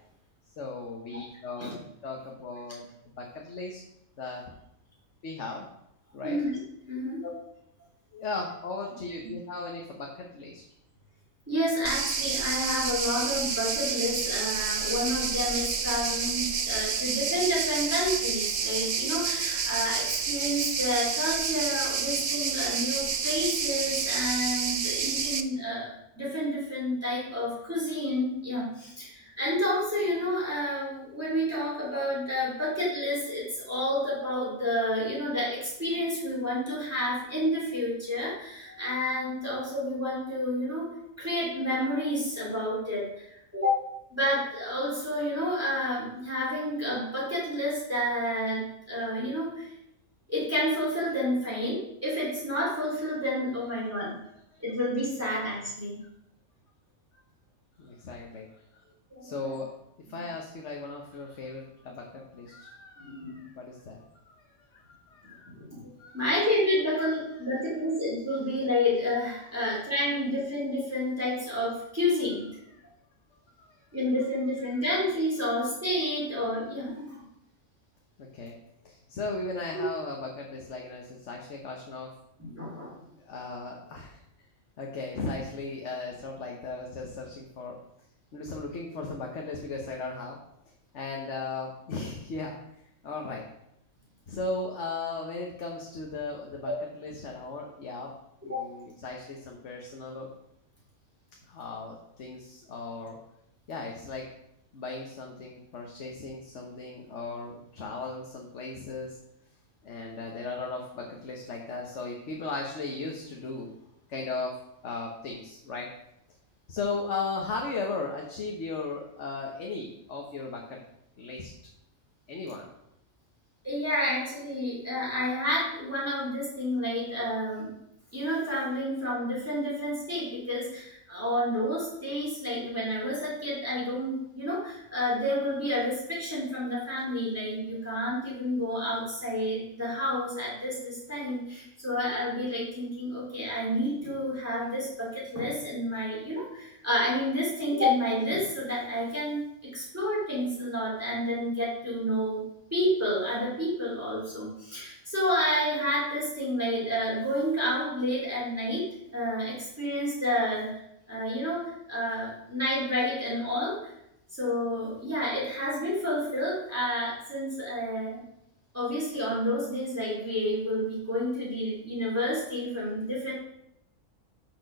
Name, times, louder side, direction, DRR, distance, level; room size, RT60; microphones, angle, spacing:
voice 1, 0.6-3.8 4.2-4.4 5.2-5.7 6.1-6.4 7.2-7.3 8.1-10.6 53.6-53.8 54.3-54.6 56.0-56.1 57.8-58.5 58.7-58.8 59.2-59.7 60.1-65.5 66.0-66.5 67.0-67.7 69.5-69.7 72.3-72.8 73.6-74.9 78.2-78.5 78.8-82.1 83.1-84.2 84.8-87.8 88.3-90.4 90.9-92.6 93.0-93.5 94.3-98.1 98.4-100.3 101.5-103.2 103.7-104.3 104.7-109.2 109.8-113.7 114.1-114.5 114.8-115.9 116.7-120.8 121.2-121.5 122.3-122.7, left 3 dB, 60° left, 0 dB, 1.4 m, -37 dB
voice 2, 6.2-6.6 6.9-7.2 11.5-40.9 41.2-43.8 44.1-49.7 50.3-54.1 54.6-56.0 59.1-59.5 60.1-60.2 63.1-63.4 65.5-65.9 66.1-72.5 73.9-77.2 82.4-83.1 98.5-98.7 123.6-127.7 128.1-160.7 161.1-163.9 164.3-168.2 168.7-173.3, left 1 dB, 10° right, -7 dB, 3.5 m, -30 dB
sound 1, 11.8-25.4, right 6 dB, 65° right, 0.3 m, -29 dB
6.7 x 6.3 x 6.5 m, 0.78 s
omnidirectional pair, 1.4 m